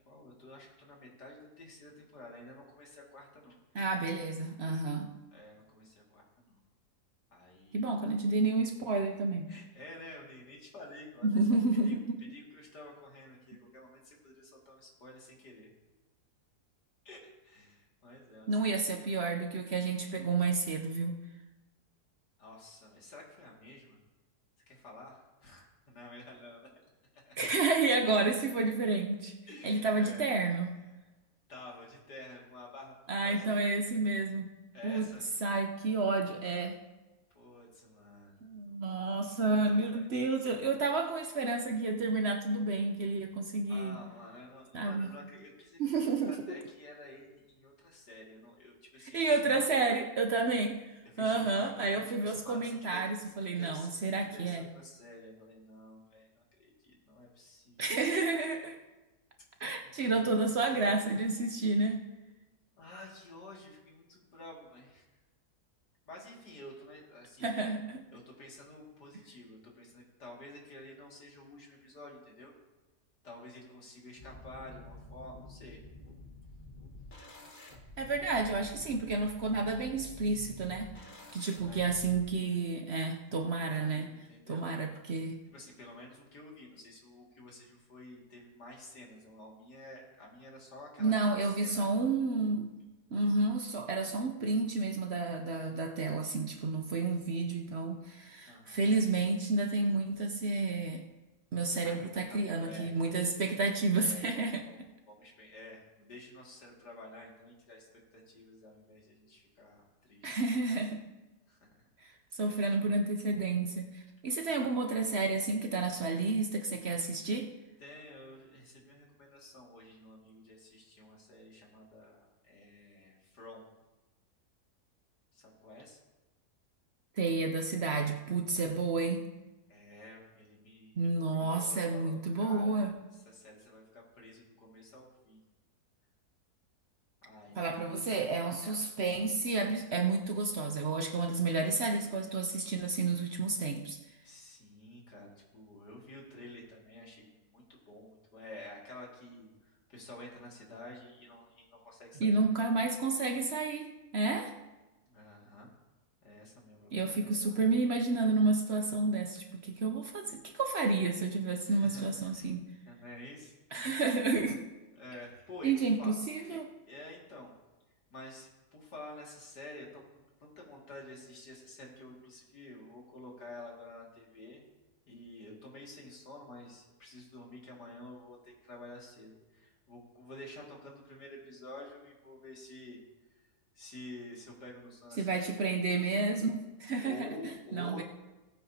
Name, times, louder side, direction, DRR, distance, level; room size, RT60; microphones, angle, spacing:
voice 1, 0.0-3.6 5.3-6.6 7.3-8.3 9.5-12.0 12.3-15.7 17.0-19.0 22.4-24.0 24.7-26.7 27.2-27.3 29.5-30.2 31.5-32.9 33.2-33.6 34.7-35.2 37.3-38.5 39.7-40.1 43.7-45.9 46.2-49.7 51.1-57.8 59.8-60.3 60.7-60.9 62.8-65.0 66.1-67.5 68.1-72.5 73.2-75.8 81.6-81.9 83.7-84.7 85.5-91.1 91.6-92.0 98.5-98.8 101.8-103.4 103.9-104.8 105.1-110.3 111.5-111.7 112.5-112.7 117.8-123.7 125.3-126.0 129.7-132.8 133.2-135.4 137.2-138.0 138.6-138.8 144.2-152.4 155.1-155.7 156.2-157.5 161.6-162.5 162.9-164.1 165.0-166.1 166.5-166.6 166.9-167.5 168.1-174.6 175.1-183.0 183.7-185.6 187.0-188.0, left 1 dB, 90° left, -2 dB, 2.9 m, -50 dB
voice 2, 3.7-5.1 7.7-9.5 11.2-12.2 18.5-21.2 27.4-29.3 29.6-30.7 33.1-34.5 34.8-35.1 35.4-36.8 38.4-44.0 44.7-45.1 45.8-46.6 49.0-50.8 51.2-54.6 57.8-58.8 59.6-62.0 67.4-68.0 78.0-80.9 81.3-84.1 84.5-85.4 91.0-92.7 93.1-101.0 101.5-104.6 110.2-111.0 112.0-117.5 127.2-129.2 131.0-132.9 137.5-144.0 152.2-154.5 156.9-162.6 163.7-164.6 165.6-166.7 185.2-188.0, right 3 dB, 50° right, 4 dB, 0.8 m, -31 dB
sound 1, 74.2-82.3, left 2 dB, 35° left, 1.2 m, -50 dB
17.0 x 9.3 x 2.8 m, 1.1 s
omnidirectional pair, 1.7 m